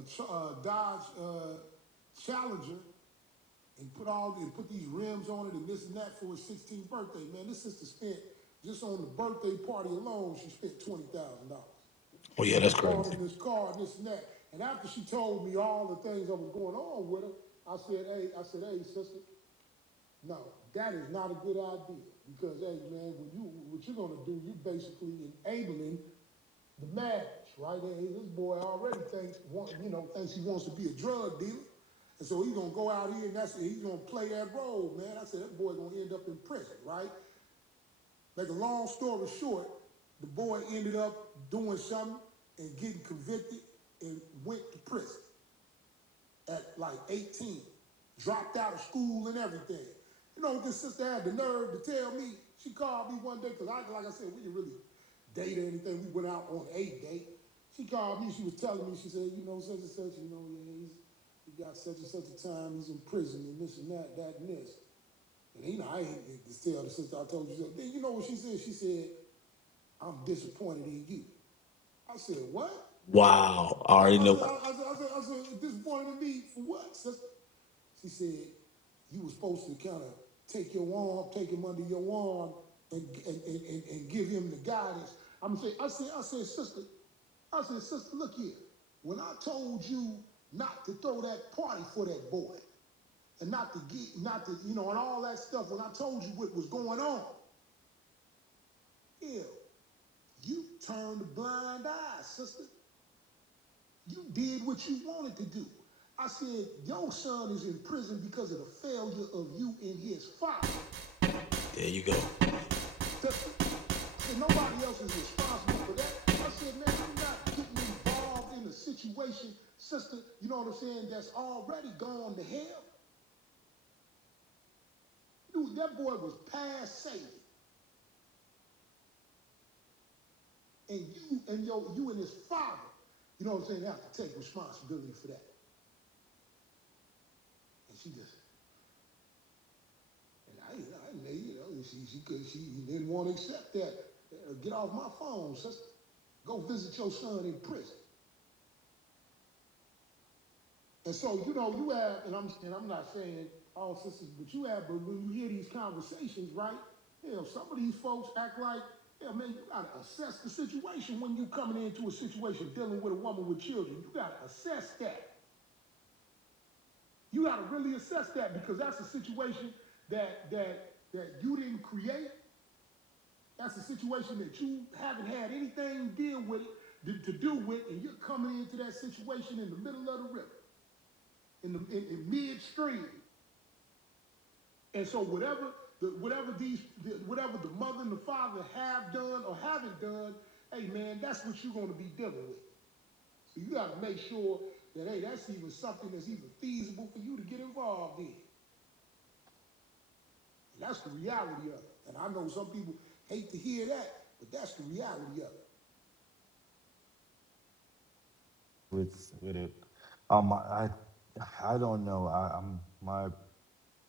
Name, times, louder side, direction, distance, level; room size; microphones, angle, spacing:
voice 1, 0.0-1.7 2.1-2.8 3.8-11.7 12.5-17.3 17.7-19.2 20.2-26.0 26.8-37.4 38.4-39.7 40.2-42.2 42.6-43.7 44.0-45.2 46.5-47.6 48.2-57.2 57.7-61.0 61.5-64.8 65.5-69.1 70.0-71.3 72.1-72.8 74.0-77.2 78.0-78.5 79.1-80.1 80.5-82.5 82.9-86.9 87.5-88.6 89.0-90.2 90.5-92.6 93.4-97.3 99.2-99.5 100.4-102.7 104.0-110.8 113.1-113.5 114.1-122.8 125.5-127.4 130.9-135.4 137.9-138.4 140.5-145.8 146.4-148.0 151.0-156.8 157.2-158.9 159.2-165.2 167.3-170.8 171.1-172.3 173.6-180.5 181.6-183.2 184.9-192.6 193.6-198.4 200.7-205.5, right 4 dB, 35° right, 2.2 m, -39 dB
voice 2, 12.4-13.0 73.1-74.4 111.7-112.3, left 6 dB, 35° left, 1.4 m, -24 dB
sound 1, 110.6-118.4, right 7 dB, 80° right, 7.3 m, -32 dB
voice 3, 208.9-209.7 210.0-211.0 211.4-213.3, right 3 dB, 15° right, 1.4 m, -33 dB
22.0 x 19.5 x 6.2 m
cardioid pair, 90°, 20 cm